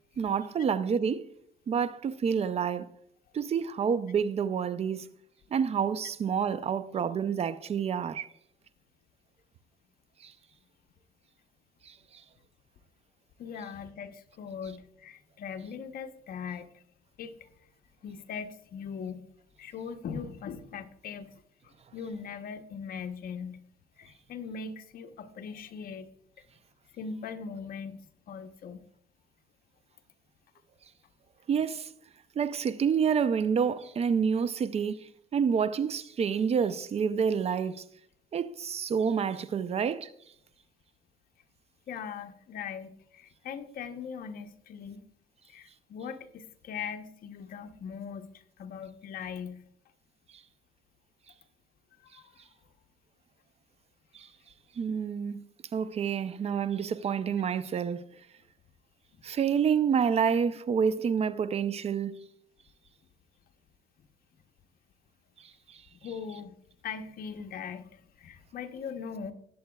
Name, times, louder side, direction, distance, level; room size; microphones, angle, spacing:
voice 1, 0.2-1.3 1.7-2.9 3.3-5.1 5.5-8.3 10.2-10.3 11.8-12.2 31.5-31.9 32.4-37.8 38.3-40.1 54.1-54.3 54.8-55.4 55.7-58.0 59.2-62.3 65.4-65.8, right 7 dB, 40° right, 0.6 m, -28 dB
voice 2, 13.4-16.8 17.2-17.5 18.0-19.3 19.6-21.3 21.6-23.6 24.0-26.1 26.9-28.0 28.3-28.8 41.9-45.0 45.5-48.3 48.6-49.6 52.0-52.4 65.9-66.5 66.8-69.3, left 6 dB, 60° left, 1.0 m, -40 dB
19.5 x 7.8 x 2.3 m
cardioid pair, 110°, 17 cm